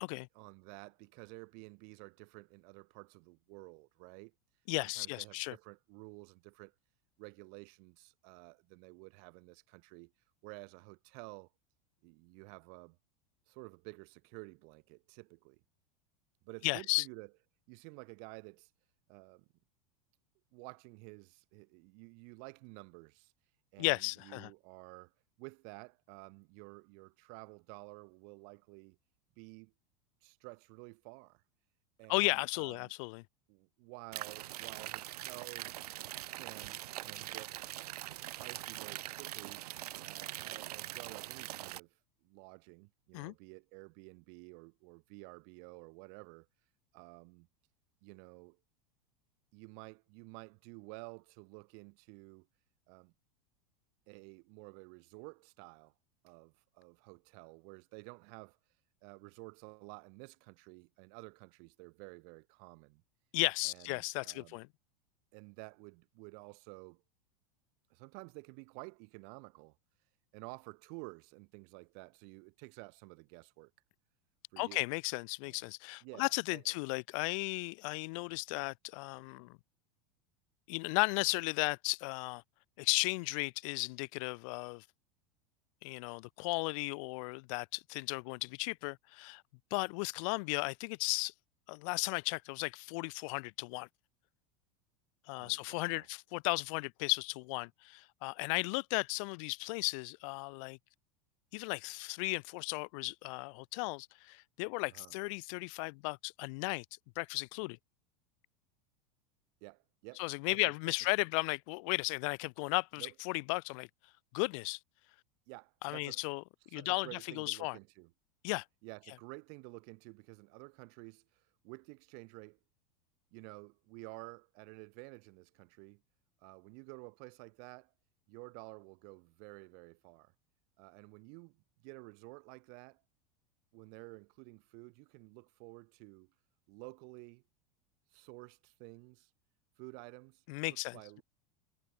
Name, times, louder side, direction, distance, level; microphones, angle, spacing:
voice 1, 0.3-4.3 4.8-6.7 7.2-10.1 10.4-11.5 12.0-13.0 13.5-15.6 16.4-17.3 17.7-18.7 19.1-19.5 20.5-23.3 23.7-25.1 25.4-29.0 29.4-29.7 30.2-31.4 32.0-32.9 33.5-35.9 36.3-37.6 38.3-39.7 40.0-41.9 42.2-46.5 46.9-47.5 48.0-48.6 49.5-52.5 52.9-53.1 54.1-55.9 56.2-58.6 59.0-63.0 63.6-64.6 65.3-67.0 67.9-69.7 70.3-73.7 74.5-74.8 75.5-75.7 76.0-76.6 95.4-96.1 104.9-105.1 109.6-110.2 110.5-110.9 113.0-113.1 115.5-116.2 116.7-118.1 118.8-122.6 123.3-126.0 126.4-127.9 128.3-130.3 130.8-133.0 133.7-136.3 136.7-137.4 138.1-139.3 139.8-140.4 140.7-141.2, right 40 dB or more, 55° right, 3.8 m, -52 dB
voice 2, 4.7-5.5 16.6-17.0 23.8-24.5 32.1-33.2 43.1-43.3 63.3-64.7 74.6-79.6 80.7-82.4 82.8-84.8 85.8-89.4 89.7-91.3 91.7-93.9 95.3-100.8 101.5-106.8 107.2-107.8 110.2-113.9 114.3-114.8 115.8-116.4 116.7-117.8 118.4-118.6 140.5-141.2, left 29 dB, 60° left, 1.0 m, -35 dB
sound 1, 34.1-41.8, right 15 dB, 85° right, 1.3 m, -43 dB
supercardioid pair, 140°, 19 cm